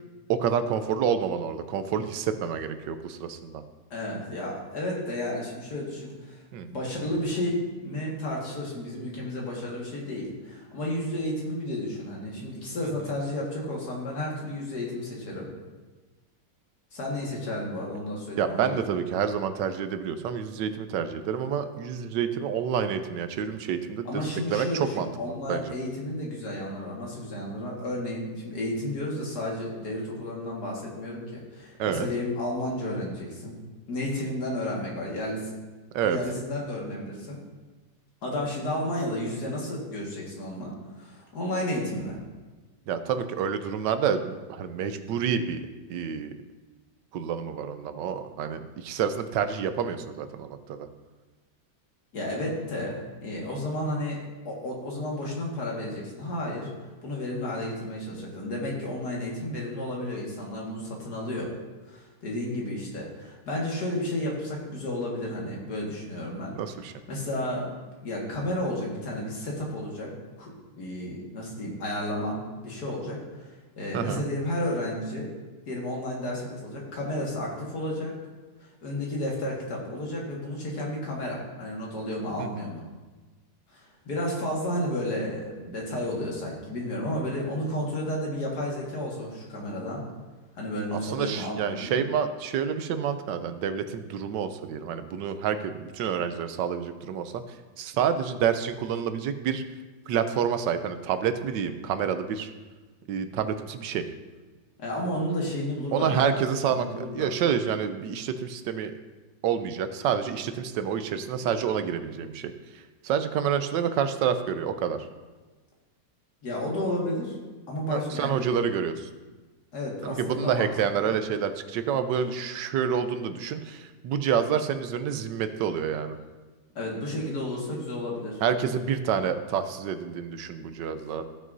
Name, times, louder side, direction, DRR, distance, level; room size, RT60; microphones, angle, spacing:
voice 1, 0.3-3.6 6.5-6.7 18.4-24.2 24.5-25.1 25.5-25.6 31.8-32.1 35.9-36.2 42.9-45.6 45.9-46.3 47.1-50.9 66.6-66.9 73.9-74.2 82.4-82.7 90.9-97.4 97.8-99.6 100.1-102.5 103.1-104.1 105.9-108.9 109.4-115.0 117.9-119.1 120.0-126.2 128.4-131.3, right 7 dB, 85° right, 9 dB, 1.3 m, -28 dB
voice 2, 3.9-6.4 6.7-15.5 16.9-18.8 24.0-33.5 33.9-35.5 36.0-37.4 38.2-42.2 52.1-54.2 54.4-56.7 57.0-61.5 61.9-66.5 67.1-67.7 68.0-72.4 72.6-75.3 75.6-78.2 78.6-82.9 83.7-90.0 90.5-92.0 104.8-107.3 116.4-117.4 117.7-118.4 119.7-120.7 121.0-121.1 126.8-128.4, left 1 dB, 65° left, -3 dB, 2.4 m, -32 dB
15.5 x 6.1 x 2.7 m, 1.3 s
omnidirectional pair, 1.9 m